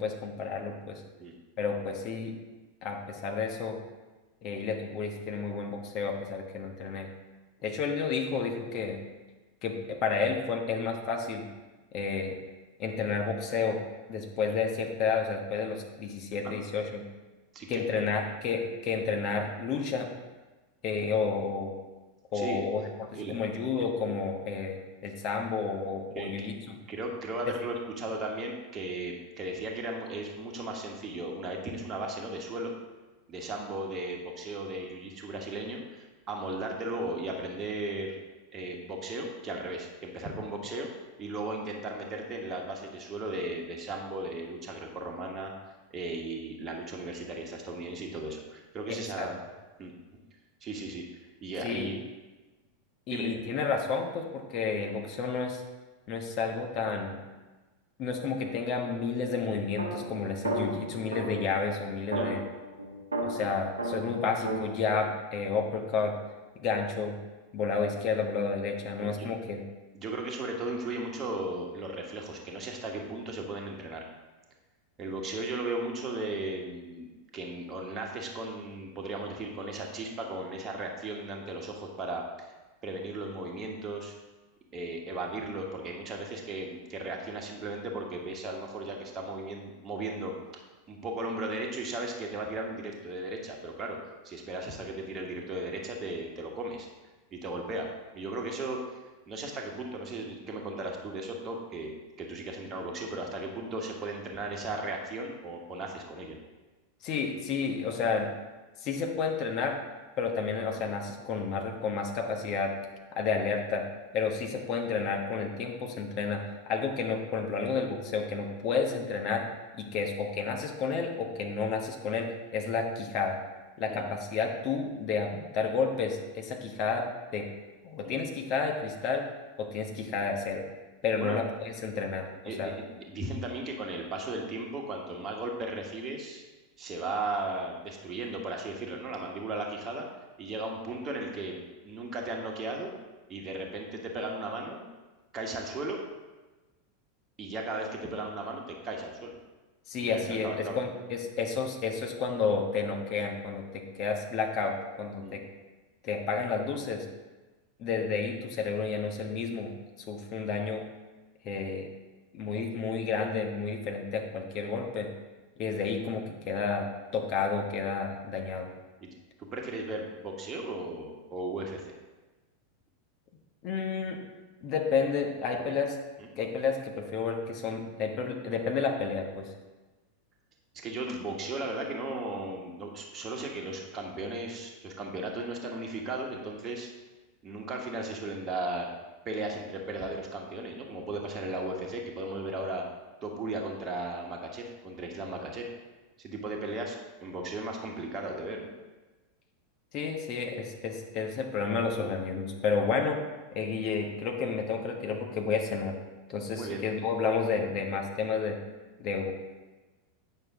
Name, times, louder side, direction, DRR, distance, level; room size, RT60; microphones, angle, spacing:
voice 1, 0.0-1.0 1.6-2.4 2.8-3.8 4.4-7.1 7.6-9.0 9.6-11.5 11.9-12.4 12.8-13.8 14.1-17.0 17.7-20.1 20.8-21.7 22.3-22.8 23.1-26.7 48.9-49.3 51.6-51.9 53.1-55.6 56.1-57.2 58.0-62.4 63.2-66.1 66.5-67.2 67.5-69.6 107.0-108.3 108.8-109.8 110.2-112.7 113.1-113.9 114.1-119.5 119.7-123.4 123.8-127.1 127.3-127.5 127.8-129.3 129.6-130.6 131.0-132.8 149.9-155.4 156.0-157.0 157.8-159.7 160.1-160.8 161.4-161.9 162.3-165.1 165.6-168.7 173.6-174.2 174.6-176.0 176.4-179.5 199.9-203.2 203.5-206.0 206.3-208.6 209.0-209.3, left 5 dB, 40° left, 3 dB, 1.2 m, -31 dB
voice 2, 17.5-18.0 22.3-22.7 23.1-23.3 26.1-26.3 26.9-32.7 33.3-38.1 38.5-40.9 41.2-45.5 45.9-49.3 49.8-49.9 50.6-51.0 51.4-52.0 53.1-53.4 59.5-59.6 62.1-62.4 63.4-63.5 69.0-69.3 69.9-74.1 75.0-82.2 82.8-84.1 84.7-90.3 90.9-94.0 94.2-96.9 97.3-97.9 98.1-98.8 99.3-101.9 102.2-106.4 123.9-124.0 128.0-128.1 131.2-131.4 132.4-136.4 136.8-140.1 140.4-142.9 143.3-144.8 145.3-146.0 147.4-149.3 150.0-150.7 155.2-155.4 169.0-169.1 169.4-171.9 175.6-175.7 176.2-176.3 180.7-186.9 187.4-188.9 189.2-192.8 193.2-195.7 196.2-198.8 206.6-206.8, right 2 dB, 30° right, 1 dB, 1.4 m, -36 dB
sound 1, 59.8-61.6 62.1-64.7, right 1 dB, 75° right, 1.1 m, -33 dB
9.0 x 6.2 x 3.7 m, 1.2 s
figure-of-eight pair, 90°, 0 cm